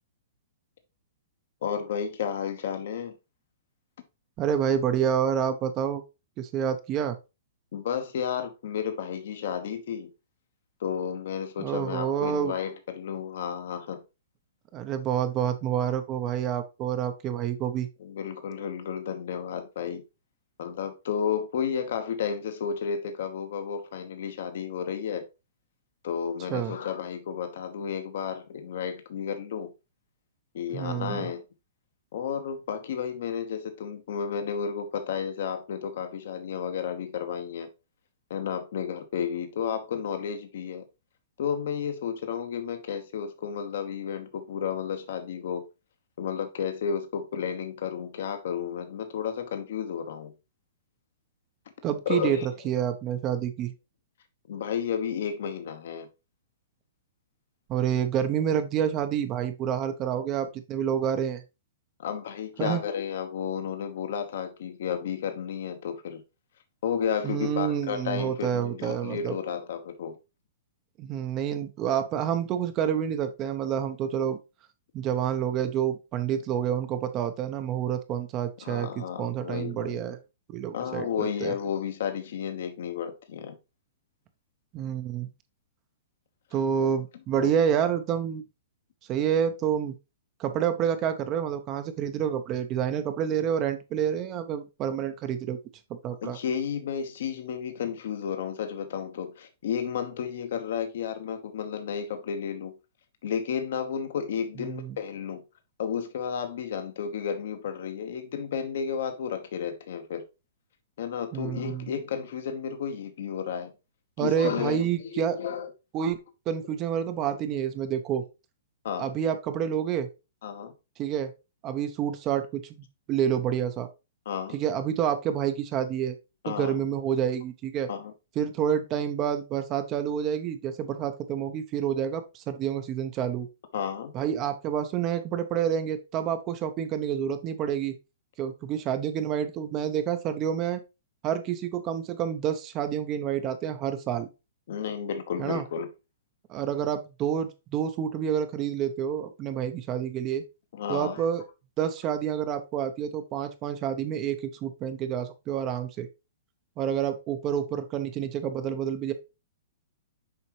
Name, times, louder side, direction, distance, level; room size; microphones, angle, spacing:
voice 1, 1.6-3.1 7.7-10.1 10.8-14.0 18.0-20.0 20.6-25.2 26.0-29.7 30.5-31.4 32.1-37.7 38.3-40.8 41.4-45.6 46.2-50.3 52.0-52.5 54.5-56.1 62.0-66.2 66.8-70.2 78.6-80.0 80.7-83.6 86.8-86.9 87.3-87.5 96.2-102.7 103.2-105.4 105.8-110.2 111.0-113.7 114.2-115.7 117.3-117.4 117.8-117.9 118.8-119.1 120.4-120.7 124.2-124.6 126.4-126.8 127.9-128.1 133.7-134.1 144.7-145.9 150.7-151.2, left 7 dB, 60° left, 1.1 m, -32 dB
voice 2, 4.4-6.0 6.4-7.2 11.6-12.5 14.7-17.9 26.5-26.7 30.7-31.3 51.8-53.7 57.7-61.4 62.6-62.8 67.2-69.4 71.0-74.4 74.9-80.2 80.5-81.5 84.7-85.3 86.5-88.4 89.1-89.9 90.4-95.6 95.9-96.4 104.6-105.0 111.3-111.9 114.2-115.4 115.9-116.2 116.5-118.2 119.0-120.1 121.0-121.3 121.6-122.6 123.1-123.9 124.5-126.2 126.5-127.9 128.4-133.5 134.1-137.9 138.4-140.8 141.2-144.3 145.4-145.6 146.5-150.4 150.9-151.4 151.8-156.1 156.8-159.1, right 9 dB, 20° right, 0.7 m, -28 dB
7.0 x 4.9 x 3.1 m
hypercardioid pair, 165°, 0 cm